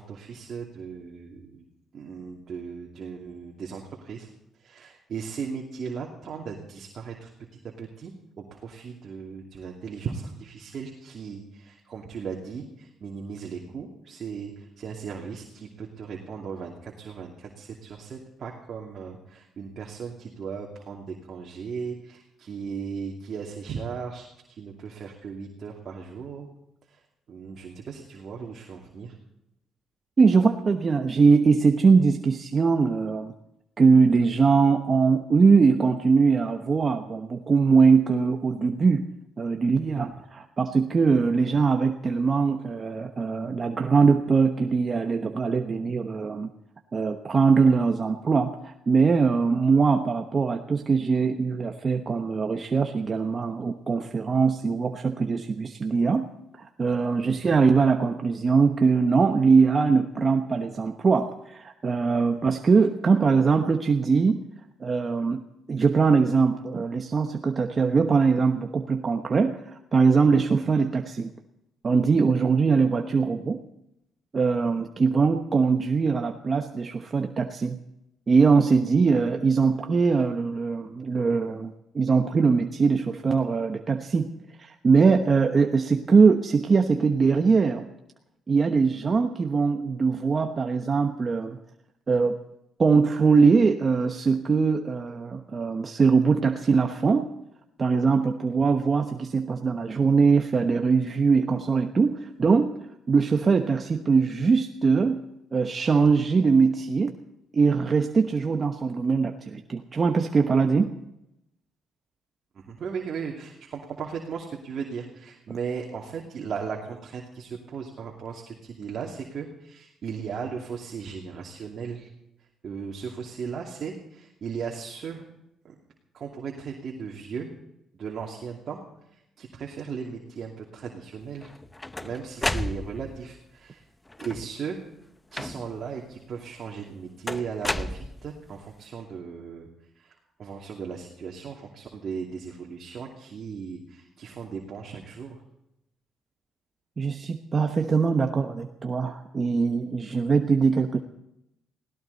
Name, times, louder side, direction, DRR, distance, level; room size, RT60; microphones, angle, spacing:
voice 1, 0.0-1.6 1.9-4.3 4.6-7.3 7.8-26.5 26.9-27.0 27.3-29.1 41.2-41.3 74.7-74.8 112.5-122.1 122.6-125.2 125.6-125.7 126.1-127.5 127.9-128.8 129.1-131.5 132.0-133.8 134.2-134.8 135.3-139.7 139.9-145.4, right 6 dB, 55° right, -1 dB, 2.7 m, -37 dB
voice 2, 30.2-33.3 33.8-39.0 39.4-46.5 46.9-56.3 56.6-64.4 64.8-65.4 65.7-71.3 71.8-73.6 74.3-77.8 78.3-84.3 84.6-87.9 88.5-91.6 92.1-92.4 92.8-97.3 97.8-102.7 103.1-105.2 105.5-107.1 107.5-110.9 147.0-151.0, right 5 dB, 35° right, 5 dB, 1.1 m, -22 dB
sound 1, 131.4-133.2 134.1-134.6 135.3-135.9 137.3-138.5, left 1 dB, 15° left, 0.7 m, -32 dB
20.0 x 17.5 x 4.2 m, 0.84 s
cardioid pair, 90°, 0 cm